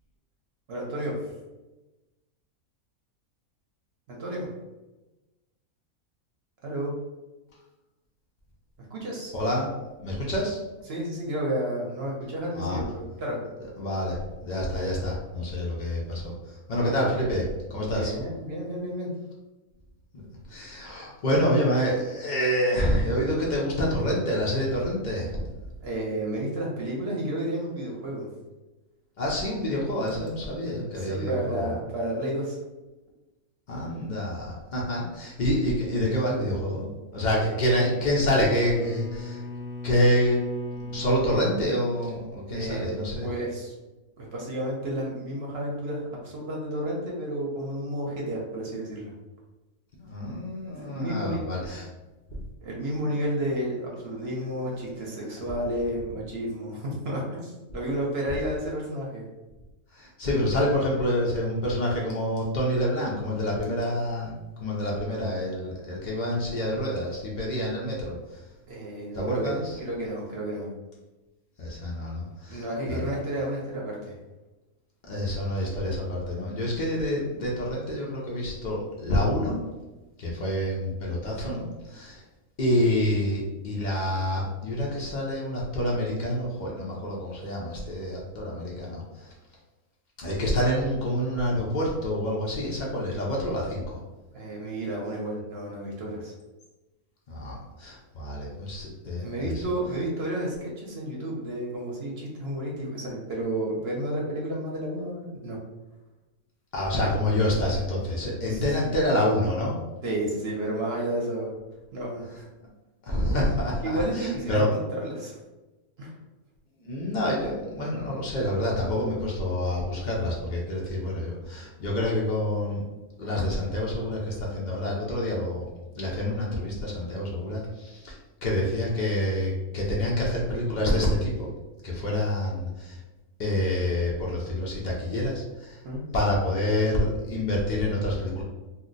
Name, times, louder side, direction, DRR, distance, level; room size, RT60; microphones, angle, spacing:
voice 1, 0.7-1.3 4.1-4.5 6.6-6.9 8.9-9.3 10.9-13.4 16.7-16.9 17.8-19.1 25.8-28.3 31.0-32.6 37.4-37.5 42.5-42.9 43.2-43.7 44.2-49.1 50.7-51.7 52.6-59.3 68.7-69.5 69.8-70.7 72.5-74.1 94.3-96.3 99.2-105.6 108.5-108.6 110.0-111.5 111.9-112.2 113.8-115.4 116.0-116.1 135.8-136.0, right 1 dB, 55° right, -3 dB, 0.8 m, -31 dB
voice 2, 9.3-9.7 10.0-10.6 12.5-12.8 13.8-18.1 20.5-25.5 29.2-31.7 33.7-36.9 37.1-39.4 39.8-40.5 40.8-43.3 50.0-51.9 52.3-52.4 55.3-55.4 59.9-68.4 69.1-69.8 71.6-73.1 75.1-79.6 80.2-82.2 82.6-89.3 90.2-94.0 97.3-99.6 106.7-109.8 113.1-114.7 116.8-122.9 123.2-131.5 131.8-133.0 133.4-135.8 136.1-138.4, left 1 dB, 90° left, -3 dB, 0.4 m, -27 dB
Bowed string instrument, 37.1-42.5, left 1 dB, 65° left, 0.8 m, -38 dB
2.8 x 2.0 x 3.8 m, 1.1 s
omnidirectional pair, 1.6 m